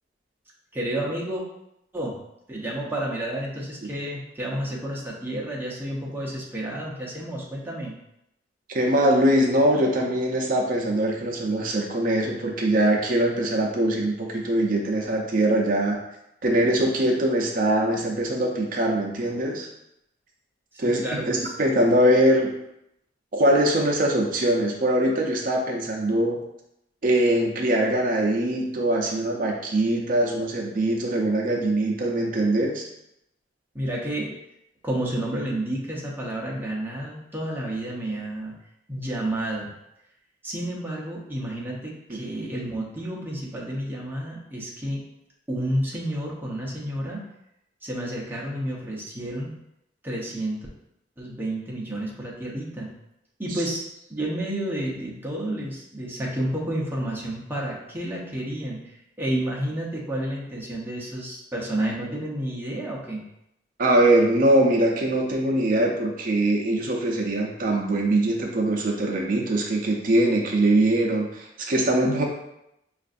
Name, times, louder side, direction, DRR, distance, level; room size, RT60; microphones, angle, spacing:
voice 1, 0.7-1.4 1.9-2.2 2.5-7.9 20.8-21.5 33.7-34.3 34.8-38.5 38.9-39.7 40.4-45.0 45.5-47.2 47.8-49.5 50.0-50.6 51.2-52.9 53.4-58.9 59.2-63.2, right 1 dB, 10° right, -4 dB, 0.8 m, -30 dB
voice 2, 8.7-16.0 16.4-19.7 20.8-22.5 23.3-26.4 27.0-32.8 42.1-42.2 63.8-72.2, right 1 dB, 50° right, 0 dB, 0.6 m, -22 dB
5.3 x 2.5 x 2.5 m, 0.83 s
head